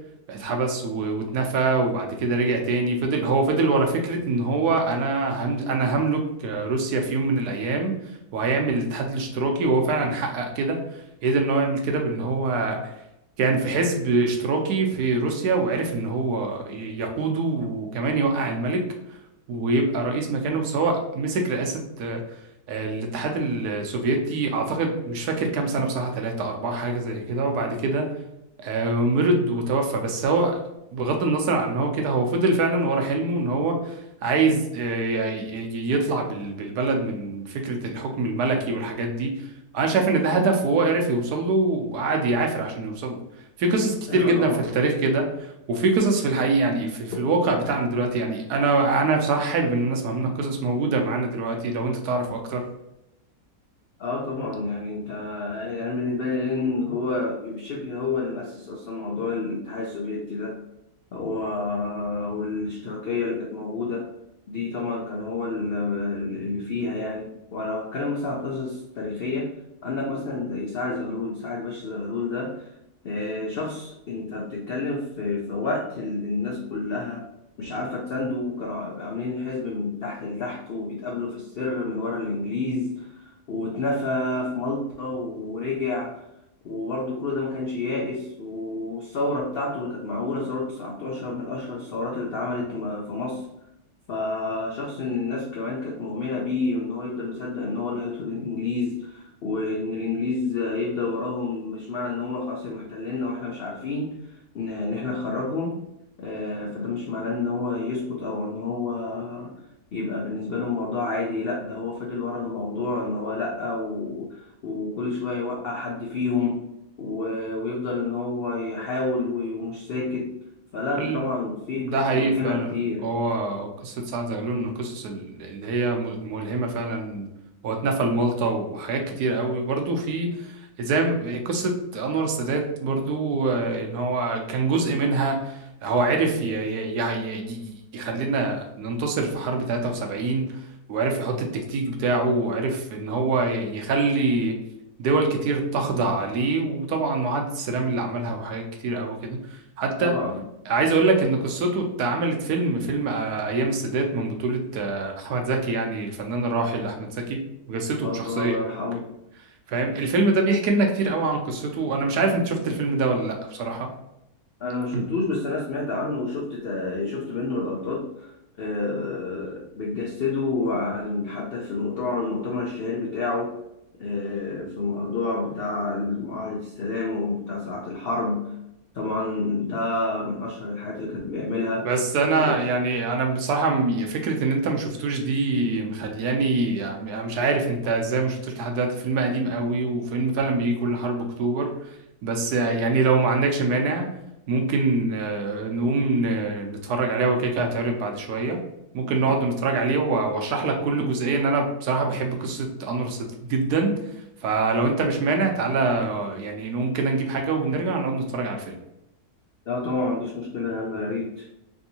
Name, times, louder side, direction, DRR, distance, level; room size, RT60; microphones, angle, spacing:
voice 1, 0.3-7.9 8.3-12.9 13.4-18.8 19.1-19.2 19.5-22.4 22.7-28.1 28.6-30.6 30.9-43.2 43.6-52.7 121.0-121.2 121.8-122.7 123.0-127.3 127.6-144.6 145.0-150.1 150.7-157.4 157.7-158.6 158.9-159.0 159.7-163.9 164.9-165.0 181.8-194.1 194.5-198.6 198.9-208.8, right 3 dB, 80° right, 3 dB, 1.2 m, -24 dB
voice 2, 44.1-44.6 54.0-60.6 61.1-64.1 64.5-69.5 69.8-72.7 73.0-77.3 77.6-86.2 86.6-93.4 94.1-105.8 106.2-109.5 109.9-116.6 117.0-120.3 120.7-123.1 150.0-150.4 158.0-159.1 164.6-173.6 174.0-178.5 178.9-181.9 182.4-182.5 209.7-211.5, left 3 dB, 85° left, -2 dB, 0.5 m, -29 dB
3.4 x 2.7 x 2.8 m, 0.85 s
omnidirectional pair, 1.7 m